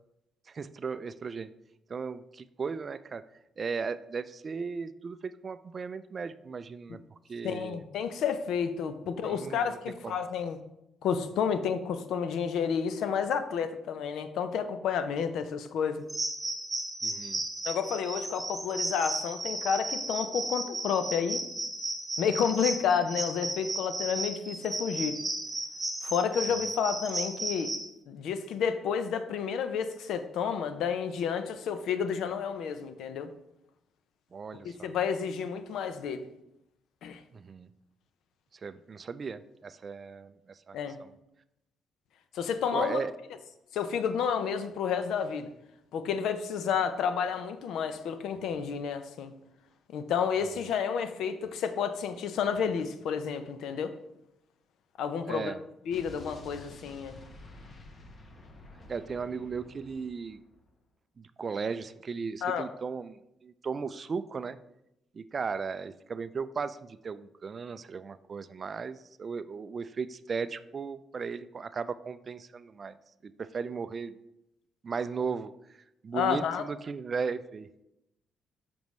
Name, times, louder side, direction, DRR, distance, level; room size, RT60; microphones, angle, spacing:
voice 1, 0.5-1.5 1.9-3.2 3.6-7.8 9.2-9.8 10.0-10.2 17.0-17.4 26.5-26.6 34.3-34.9 37.3-37.7 38.6-41.1 42.7-43.1 55.3-55.6 58.9-60.4 61.2-64.6 65.1-73.0 73.2-74.1 74.8-75.5 76.0-77.7, right 5 dB, 40° right, 14 dB, 0.3 m, -36 dB
voice 2, 7.4-10.6 11.0-16.0 17.6-21.4 22.2-25.2 26.0-27.7 28.1-33.3 34.6-36.2 37.0-37.2 40.7-41.0 42.3-43.0 43.7-45.5 45.9-49.3 49.9-53.9 55.0-55.5 55.9-57.2 62.4-62.6 76.1-76.6, left 7 dB, 80° left, 10 dB, 0.5 m, -30 dB
sound 1, 16.1-27.9, right 2 dB, 20° right, 1.5 m, -34 dB
Explosion, 55.9-60.7, left 2 dB, 45° left, 1.0 m, -50 dB
7.0 x 5.1 x 3.1 m, 0.85 s
cardioid pair, 90°, 0 cm